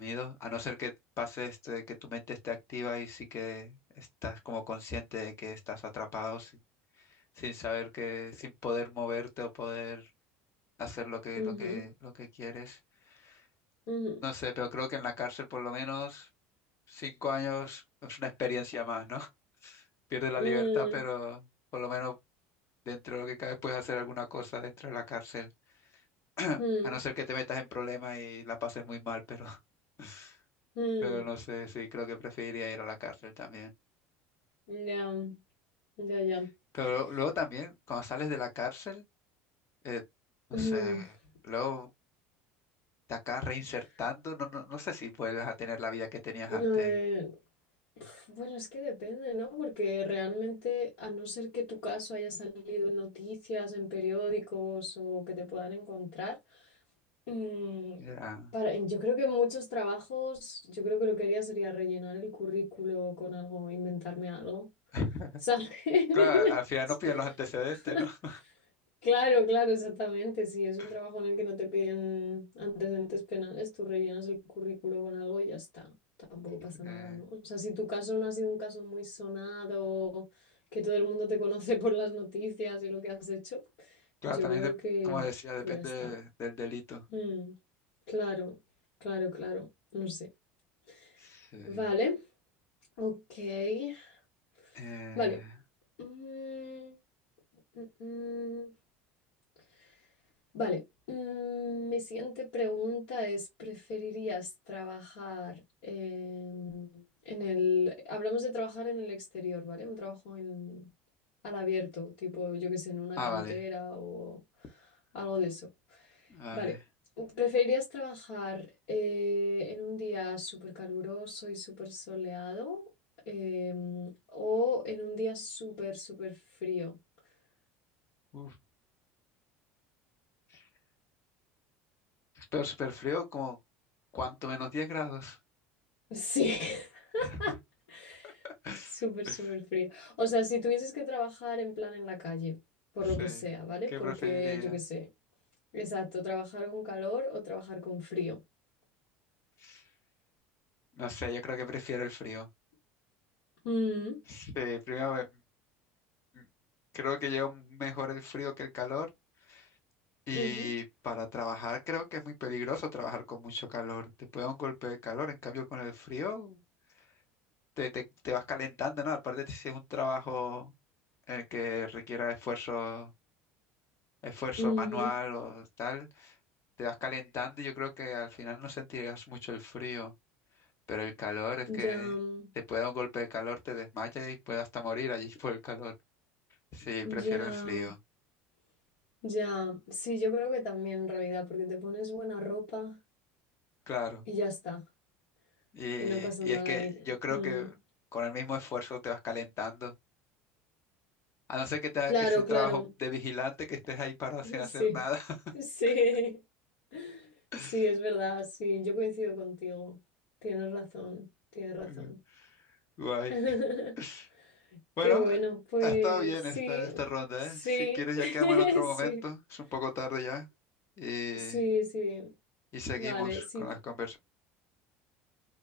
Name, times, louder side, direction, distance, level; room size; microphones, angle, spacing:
voice 1, 0.0-6.5 7.4-10.1 10.8-12.8 13.1-13.4 14.2-16.3 16.9-19.3 19.6-19.8 20.1-21.5 21.7-22.2 22.9-25.5 26.4-29.6 30.0-30.4 31.0-33.7 36.8-39.0 39.8-40.0 40.5-41.1 41.4-41.9 43.1-46.9 58.0-58.5 64.9-65.3 66.1-68.4 70.8-70.9 76.7-77.2 84.2-84.7 85.0-87.0 91.2-91.8 94.7-95.5 113.2-113.6 116.3-116.8 128.3-128.6 130.5-130.6 132.4-133.6 134.1-135.4 137.2-137.4 138.4-138.9 139.3-139.4 143.0-143.4 143.9-144.8 149.6-149.8 151.0-152.5 154.3-155.3 156.3-156.5 156.9-159.1 159.5-159.7 160.3-166.6 167.8-170.7 171.3-173.1 174.2-176.3 176.8-180.1 180.9-182.1 182.7-185.9 186.7-188.0 193.9-194.2 195.7-197.7 198.1-199.9 201.5-205.3 207.5-207.8 211.8-212.5 213.0-213.3 214.0-214.3 215.0-215.3 215.8-220.5 221.0-221.6 222.7-224.2, left 5 dB, 45° left, 0.9 m, -36 dB
voice 2, 11.4-11.8 13.9-14.2 20.4-21.0 26.6-26.9 30.7-31.2 34.7-35.4 36.0-36.5 40.5-41.0 46.5-47.3 48.0-56.4 57.3-58.0 58.5-64.7 65.5-66.5 67.0-67.3 67.9-68.1 69.0-75.9 76.3-80.3 80.7-83.6 84.3-85.2 85.6-86.1 87.1-87.5 88.1-88.6 89.0-90.2 91.7-92.2 93.0-94.1 95.1-95.4 96.0-97.0 97.7-98.7 100.5-100.8 101.1-110.9 111.4-114.4 115.1-115.6 116.5-116.7 117.2-122.8 123.3-126.3 126.6-127.0 136.1-137.5 137.9-138.3 139.0-142.6 142.9-145.1 145.7-148.4 153.6-154.2 160.3-160.7 174.6-175.1 181.7-182.5 187.0-187.9 189.2-193.0 194.3-194.8 196.0-196.9 197.3-197.7 202.1-202.9 204.4-205.0 205.5-206.4 206.9-207.3 207.7-210.0 210.4-211.3 211.5-212.2 213.3-213.9 215.0-217.0 217.6-219.2 221.5-222.3 222.9-223.7, left 3 dB, 75° left, 1.2 m, -33 dB
2.5 x 2.3 x 2.3 m
hypercardioid pair, 80°, 7 cm